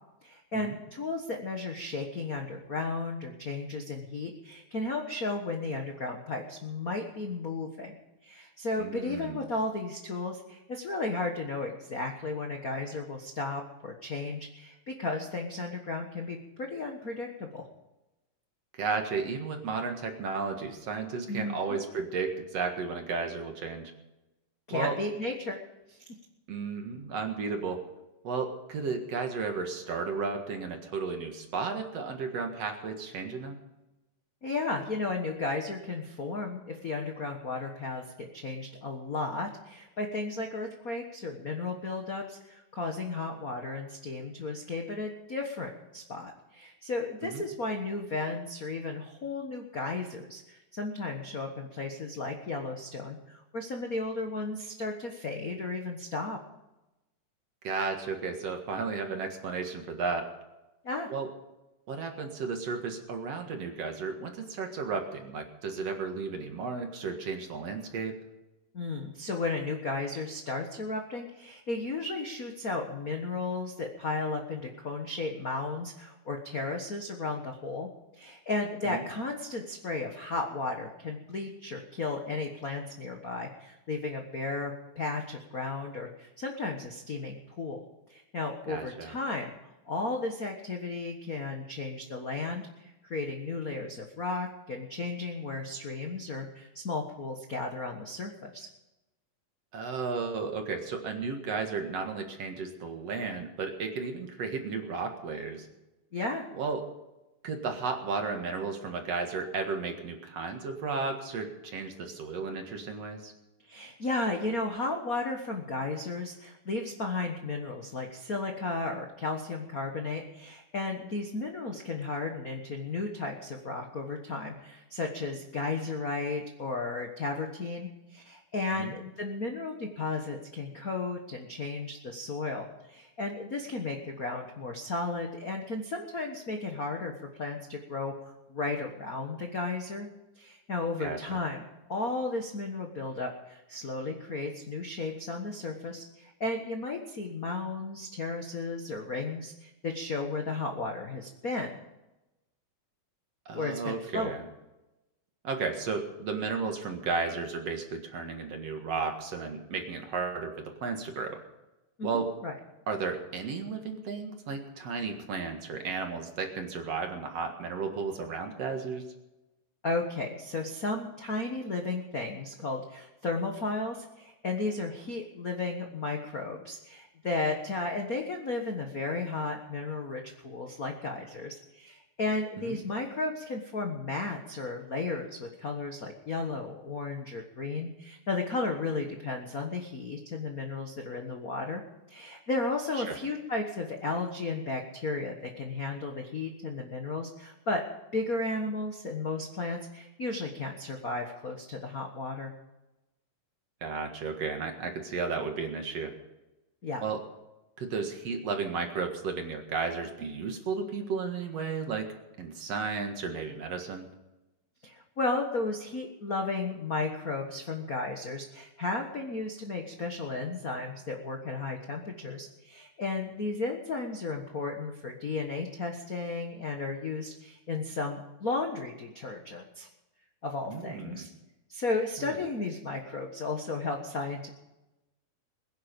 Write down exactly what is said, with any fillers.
And tools that measure shaking underground or changes in heat can help show when the underground pipes might be moving. So, but even with Mm, all these tools, it's really hard to know exactly when a geyser will stop or change because things underground can be pretty unpredictable. gotcha. Even with modern technology, scientists can't Mhm. always predict exactly when a geyser will change. Can't Well, beat nature. mm, unbeatable. Well, could a geyser ever start erupting in a totally new spot if the underground pathways change enough? Yeah, you know, a new geyser can form if the underground water paths get changed a lot by things like earthquakes or mineral buildups, causing hot water and steam to escape at a different spot. So, this Hmm. is why new vents or even whole new geysers sometimes show up in places like Yellowstone, where some of the older ones start to fade or even stop. Gotcha. Okay, so I finally have an explanation for that. Ah, Well, what happens to the surface around a new geyser once it starts erupting? Like, does it ever leave any marks or change the landscape? Mm, so when a new geyser starts erupting, it usually shoots out minerals that pile up into cone-shaped mounds or terraces around the hole. And that Hmm. constant spray of hot water can bleach or kill any plants nearby, leaving a bare patch of ground or sometimes a steaming pool. Now, over Gotcha. time, all this activity can change the land, creating new layers of rock and changing where streams or small pools gather on the surface. Oh, okay. So a new geyser not only changes the land, but it can even create new rock layers. Yeah. Well, could the hot water and minerals from a geyser ever make new kinds of rocks or change the soil in interesting ways? Yeah, you know, hot water from geysers leaves behind minerals like silica or calcium carbonate, and these minerals can harden into new types of rock over time, such as geyserite or tavertine. Hmm. And the mineral deposits can coat and change the soil. And this can make the ground more solid and can sometimes make it harder for plants to grow right around the geyser. Now, over Gotcha. time, all this mineral buildup slowly creates new shapes on the surface, and you might see mounds, terraces, or rings that show where the hot water has been, where it's been flowing. Okay. Okay, so the minerals from geysers are basically turning into new rocks and then making it harder for the plants to grow. Hmm. Well, Right. are there any living things like tiny plants or animals that can survive in the hot mineral pools around geysers? Okay, so some tiny living things called thermophiles, and these are heat living microbes that, uh, and they can live in the very hot mineral rich pools like geysers. And Hmm. these microbes can form mats or layers with colors like yellow, orange, or green. Now, the color really depends on the heat and the minerals that are in the water. There are also a Sure. few types of algae and bacteria that can handle the heat and the minerals, but bigger animals and most plants usually can't survive close to the hot water. Gotcha. Okay, and I, I could see how that would be an issue. Yeah. Well, could those heat loving microbes living near geysers be useful to people in any way, like in science or maybe medicine? Well, those heat loving microbes from geysers have been used to make special enzymes that work at high temperatures. And these enzymes are important for D N A testing and are used in some laundry detergents, of all Hmm. things. So, Hmm. studying these microbes also helps scientists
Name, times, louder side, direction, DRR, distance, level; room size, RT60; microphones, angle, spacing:
voice 1, 0.2-8.0 8.2-17.7 21.3-21.8 24.7-25.6 25.9-26.0 34.4-56.4 60.8-61.1 68.7-87.8 88.1-89.5 89.8-98.7 106.1-106.4 113.6-137.1 137.4-140.1 140.4-151.8 153.5-154.3 162.0-162.1 162.4-162.6 169.8-191.8 192.1-197.8 198.1-202.5 206.8-207.0 214.8-229.9 230.4-231.3 231.7-234.5, left 3 dB, 75° left, 3 dB, 0.8 m, -34 dB
voice 2, 8.8-9.4 18.8-23.9 24.7-25.0 26.5-27.8 28.2-33.6 47.3-47.4 57.6-60.2 61.1-61.3 61.9-68.2 78.8-79.0 88.7-89.2 99.7-105.7 106.5-106.8 107.4-113.3 128.7-129.0 141.0-141.4 153.5-154.4 155.4-161.4 162.0-162.3 162.9-169.0 182.6-182.8 192.9-193.2 203.8-206.1 207.0-207.2 207.8-212.1 212.4-214.1 230.7-231.2 232.2-232.4, right 4 dB, 55° right, 4 dB, 2.5 m, -33 dB
21.5 x 10.5 x 5.3 m, 0.98 s
omnidirectional pair, 3.9 m